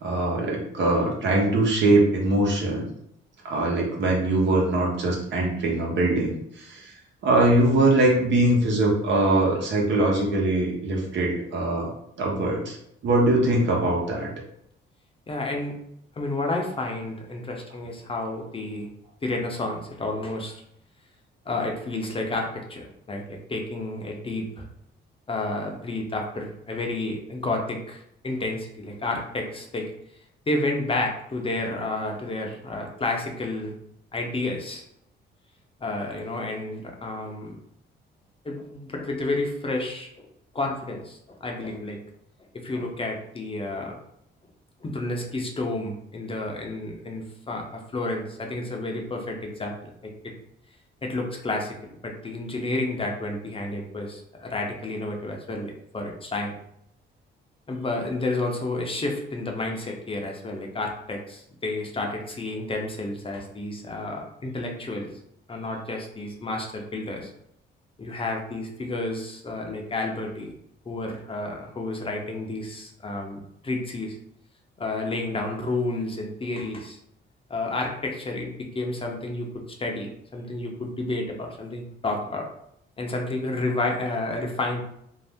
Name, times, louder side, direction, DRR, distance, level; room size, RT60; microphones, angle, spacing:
voice 1, 0.0-2.9 3.4-6.9 7.2-11.9 12.2-12.8 13.0-14.3, right 2 dB, 65° right, -2 dB, 1.0 m, -22 dB
voice 2, 15.3-15.7 16.2-18.9 19.2-20.6 21.5-24.7 25.3-29.9 30.5-33.7 34.1-34.8 35.8-37.6 38.4-40.3 40.5-42.0 42.5-43.9 44.8-50.1 51.0-56.5 57.7-65.1 65.5-67.3 68.0-70.5 70.9-74.2 74.8-77.0 77.5-79.5 79.8-82.5 83.0-84.8, left 2 dB, 25° left, 1 dB, 0.7 m, -30 dB
2.7 x 2.0 x 3.4 m, 0.73 s
cardioid pair, 90°, 20 cm